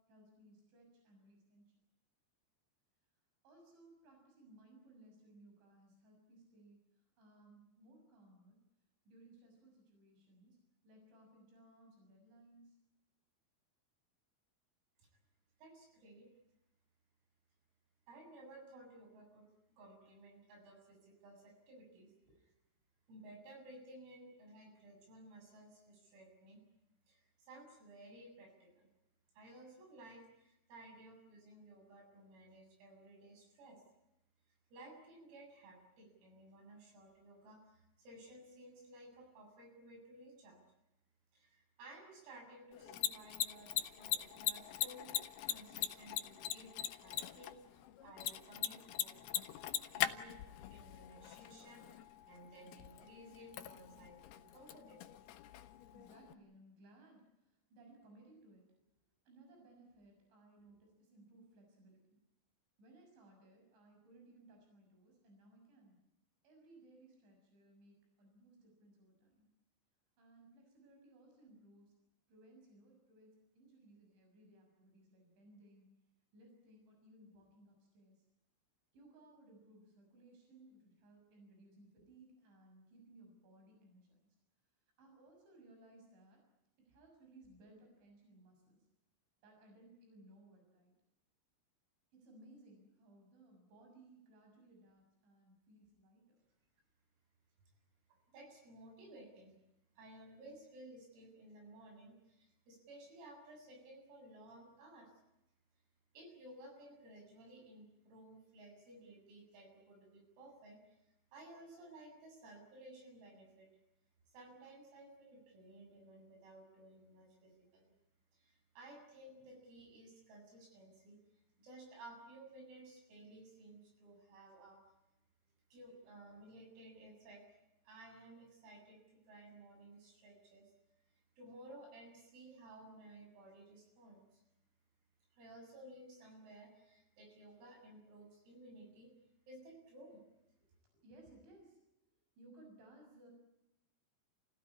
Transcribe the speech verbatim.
healthily stretch and release tension. Also, practicing mindfulness during yoga has helped me stay um, more calmer during stressful situations like traffic jams or deadlines. That's great. I never thought yoga could complement other physical activities. Better breathing and like gradual muscles straightening sounds very practical. I also like the idea of using yoga to manage everyday stress. Life can get hectic, and even a short yoga session seems like a perfect way to recharge. I am starting to see why the, why we are so consistent with it. I think I commit more daily during relaxation and then increase it once I feel comfortable. Exactly, and I'm glad that you're committing to it. Another benefit I noticed is improved flexibility. When I started, I couldn't even touch my toes, and now I can. Every daily stretch uh, make a huge difference over time. And flexibility also improves, prevents, you know, it prevents injuries in everyday activities like bending, lifting, or even walking upstairs. Yoga would improve the circulation, it would help in reducing fatigue and keeping your body energized. I've also realized that it helps release built up tension in muscles that I didn't even know were tight. It's amazing how the body gradually adapts and feels lighter. That's motivating. I always feel stiff in the morning, especially after sitting for long hours. If yoga can gradually improve flexibility, that would be perfect. I also like the circulation benefit. Sometimes I feel drained even without doing much physically. I think the key is consistency. Just a few minutes daily seems to have a cumulative effect. I am excited to try morning stretches tomorrow and see how my body responds. I also read somewhere that yoga improves immunity. Is that true? Yes, it is. Yoga does uh,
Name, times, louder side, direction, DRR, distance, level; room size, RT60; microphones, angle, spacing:
voice 1, 0.0-1.8 3.4-8.6 9.1-12.8 22.2-22.4 55.4-55.5 55.9-58.7 59.3-62.2 62.8-66.0 66.4-69.5 70.2-72.0 72.3-75.9 76.3-78.3 78.9-84.1 85.0-86.4 86.8-88.9 89.4-91.0 92.1-96.4 140.9-141.8 142.4-143.3, right 2 dB, 60° right, 2 dB, 8.8 m, -62 dB
voice 2, 15.6-16.3 18.1-19.5 19.8-22.1 23.1-26.6 27.1-28.9 29.4-33.8 34.7-40.6 41.3-45.1 45.5-46.7 47.0-49.5 49.9-55.1 98.3-99.6 100.0-105.1 106.1-111.0 111.3-113.7 114.3-117.9 118.3-121.2 121.6-124.8 125.7-127.4 127.8-130.7 131.4-134.4 135.3-139.1 139.5-140.2, right 1 dB, 85° right, 2 dB, 10.0 m, -57 dB
Mechanisms, 42.7-56.3, left 12 dB, 70° left, 2.5 m, -42 dB
29.5 x 17.0 x 9.8 m, 0.91 s
omnidirectional pair, 5.9 m